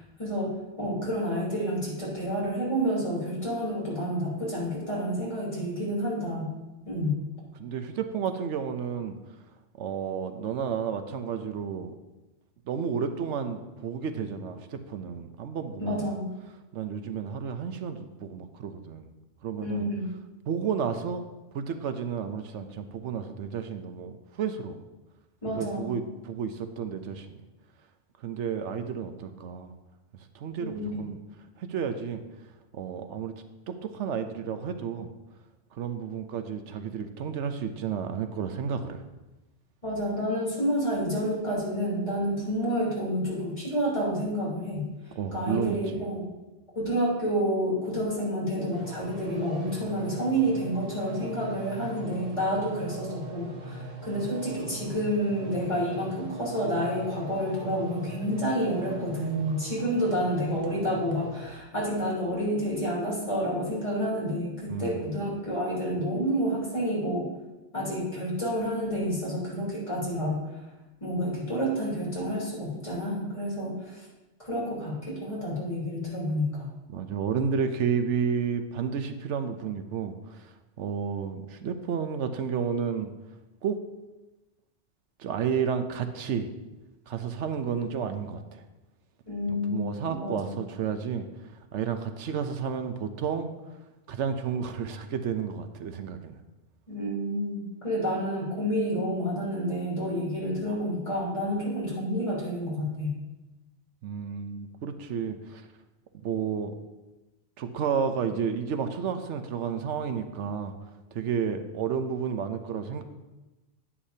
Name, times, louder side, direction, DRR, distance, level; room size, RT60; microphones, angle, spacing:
voice 1, 0.2-0.5 0.8-6.5 6.9-7.2 15.8-16.3 19.6-20.1 25.4-26.0 30.6-31.0 39.8-44.9 45.3-46.3 46.7-67.3 67.7-70.4 71.0-74.1 74.4-76.7 89.3-90.4 96.9-103.2, equal, 30° left, -6 dB, 3.6 m, -29 dB
voice 2, 7.6-9.2 9.8-11.9 12.7-16.0 16.7-19.1 19.4-19.9 20.5-21.3 21.5-24.8 25.4-27.3 28.2-29.7 30.3-31.2 31.6-32.2 32.7-33.3 33.7-35.1 35.7-39.0 45.2-46.0 64.7-65.1 76.9-83.1 83.6-83.8 85.2-86.5 87.1-88.6 89.5-93.5 94.1-96.4 104.0-105.7 106.2-106.7 107.6-110.7 111.1-113.0, right 7 dB, 85° right, 8 dB, 1.0 m, -31 dB
sound 1, 48.7-61.5, right 2 dB, 40° right, 1.0 m, -41 dB
9.9 x 9.8 x 2.8 m, 1.1 s
omnidirectional pair, 1.2 m